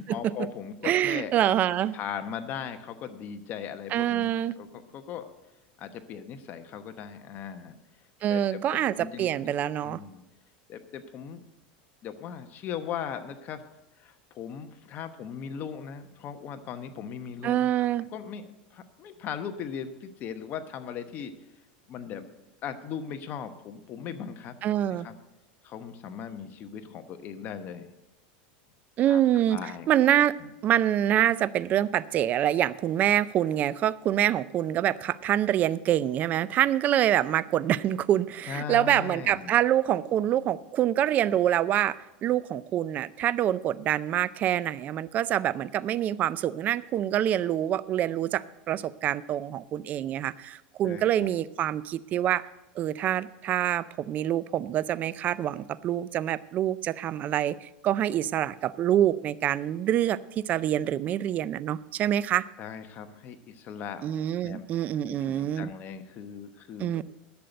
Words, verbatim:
พอพอผมก็แค่เหรอคะผ่านมาได้เขาก็ดีใจอะไรเพวกนี้ออเขาก็เขาก็อาจจะเปลี่ยนนิสัยเขาก็ได้อาเออแต่แต่ผมก็อาจจะเปผมยังลี่ยนไปแล้วเนาะอืมแต่แต่ผมแบบว่าเชื่อว่านะครับผมถ้าผมมีลูกนะเพราะว่าตอนนี้ผมไม่มีเอลูกนะผมอก็ไม่พาไม่พาลูกไปเรียนพิเศษหรือว่าทำอะไรที่มันแบบอาลูกไม่ชอบผมผมไม่บังคับเออนะครับเขาสามารถมีชีวิตของตัวเองได้เลยอืตามมสบายมันน่ามันน่าจะเป็นเรื่องปัจเจกอะไรอย่างคุณแม่คุณไงก็คุณแม่ของคุณก็แบบขท่านเรียนเก่งใช่ไหมท่านก็เลยแบบมากดดันคุณใชแล้วแบบเหมือน่กับถ้าลูกของคุณลูกของคุณก็เรียนรู้แล้วว่าลูกของคุณน่ะถ้าโดนกดดันมากแค่ไหนอะมันก็จะแบบเหมือนกับไม่มีความสุขนั่นคุณก็เรียนรู้ว่าเรียนรู้จากประสบการณ์ตรงของคุณเองไงคะคุณก็เลยใช่มีความคิดที่ว่าเออถ้าถ้าผมมีลูกผมก็จะไม่คาดหวังกับลูกจะแบบลูกจะทำอะไรก็ให้อิสระกับลูกในการเลือกที่จะเรียนหรือไม่เรียนอะเนาะใช่ไหมคะใช่ครับให้อิสระอืมแบบอืออืมๆๆดังเลยคือคืออืม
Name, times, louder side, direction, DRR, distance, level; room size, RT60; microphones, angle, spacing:
voice 1, 0.1-1.6 1.9-4.3 4.6-5.3 5.8-7.8 8.3-9.5 9.8-10.2 10.7-11.4 12.0-13.7 14.0-17.7 18.1-21.3 21.9-22.2 22.6-24.7 25.0-25.1 25.6-27.9 29.1-29.2 29.5-29.9 30.4-30.5 38.5-39.5 50.8-51.3 62.6-64.0 64.4-64.7 65.2-67.0, left 8 dB, 35° left, 8 dB, 1.0 m, -38 dB
voice 2, 0.8-2.0 3.9-4.5 8.2-10.0 17.4-18.0 24.6-25.1 29.0-29.6 29.9-30.3 30.6-52.4 52.8-62.5 64.0-65.7 66.8-67.0, right 11 dB, 35° right, 18 dB, 0.4 m, -26 dB
11.5 x 6.8 x 7.8 m, 0.97 s
supercardioid pair, 135°, 5 cm